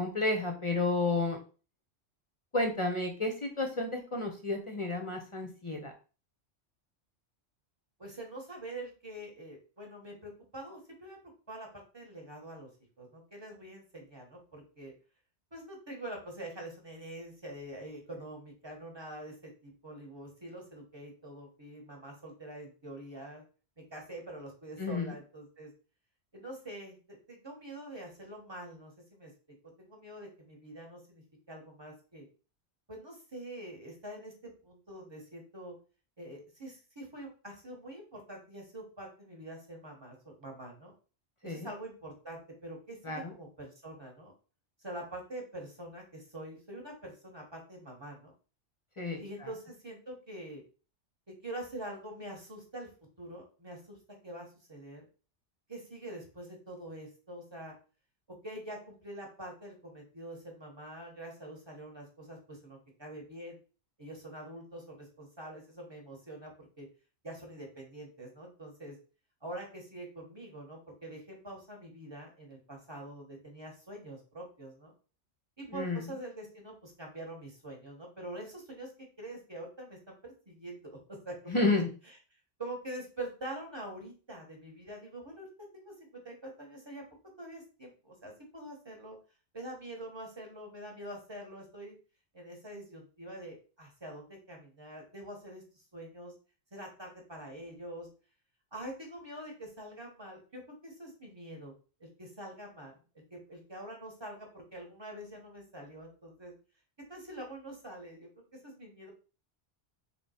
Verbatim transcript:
compleja, pero cuéntame, ¿qué situación desconocida te genera más ansiedad? Pues, el no saber el que, eh, bueno, me he preocupado, siempre me ha preocupado la parte del legado a los hijos, ¿no? ¿Qué les voy a enseñar, no? Porque, pues, no tengo la posibilidad de dejarles una herencia de eh, económica, no nada de ese tipo. Le digo, sí los eduqué y todo, fui mamá soltera en teoría, me casé, pero los cuidé sola. Ujú. Entonces, eh, no sé, te tengo miedo de hacerlo mal, no sé si me explico. Tengo miedo de que mi vida no signifique algo más que, pues, no sé, estar en este punto donde siento eh, sí sí fue ha sido muy importante y ha sido parte de mi vida ser mamá so mamá, ¿no? Eso es Sí, algo importante, pero ¿qué sigue claro. como persona, no? O sea, la parte de persona que soy, soy una persona aparte de mamá, ¿no? Sí, Y claro. entonces siento que que quiero hacer algo, me asusta el futuro, me asusta qué va a suceder, qué sigue después de todo esto, o sea, okey, ya cumplí la parte del cometido de ser mamá, gracias a Dios salieron las cosas, pues, en lo que cabe bien, ellos son adultos, son responsables, eso me emociona porque ya son independientes, ¿no? Entonces, ahora, ¿qué sigue conmigo, no? Porque dejé en pausa mi vida en el pasado, donde tenía sueños propios, ¿no? Y por cosas Mm. del destino, pues, cambiaron mis sueños, ¿no? Pero esos sueños, ¿qué crees? Que ahorita me están persiguiendo, o sea, como que como que despertaron ahorita de mi vida. Digo, bueno, ahorita tengo cincuenta y cuatro años, o sea, ¿y a poco todavía es tiempo? O sea, sí puedo hacerlo, me da miedo no hacerlo, me da miedo hacerlo, estoy en esa disyuntiva de hacia dónde caminar, debo hacer estos sueños, será tarde para ellos. Ay, tengo miedo de que salga mal. Yo creo que eso es mi miedo, el que salga mal, el que el que ahora no salga porque alguna vez ya no me salió. Entonces, ¿qué tal si el amor no sale? Yo creo que ese es mi miedo.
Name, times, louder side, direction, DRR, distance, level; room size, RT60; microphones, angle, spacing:
voice 1, 0.0-1.4 2.5-5.9 24.8-25.2 41.4-41.7 43.0-43.3 49.0-49.2 75.7-76.0 81.5-81.9, left 2 dB, 35° left, 3 dB, 0.5 m, -31 dB
voice 2, 8.0-11.2 11.5-12.7 13.0-14.9 15.5-19.4 19.6-23.4 23.9-25.7 26.3-29.3 29.8-32.3 32.9-35.7 36.2-40.9 41.4-44.3 44.8-48.3 49.1-50.6 51.3-52.9 53.2-54.0 54.2-55.0 55.7-57.7 58.4-63.6 64.0-66.9 67.2-69.0 69.4-74.9 75.6-78.9 79.2-81.8 82.6-87.0 87.4-89.2 89.5-91.9 92.3-96.3 96.7-98.1 98.7-101.7 102.0-102.9 103.3-106.5 107.1-108.3 108.6-109.1, right 1 dB, 25° right, 0 dB, 1.0 m, -45 dB
3.3 x 2.9 x 4.2 m, 0.36 s
omnidirectional pair, 1.2 m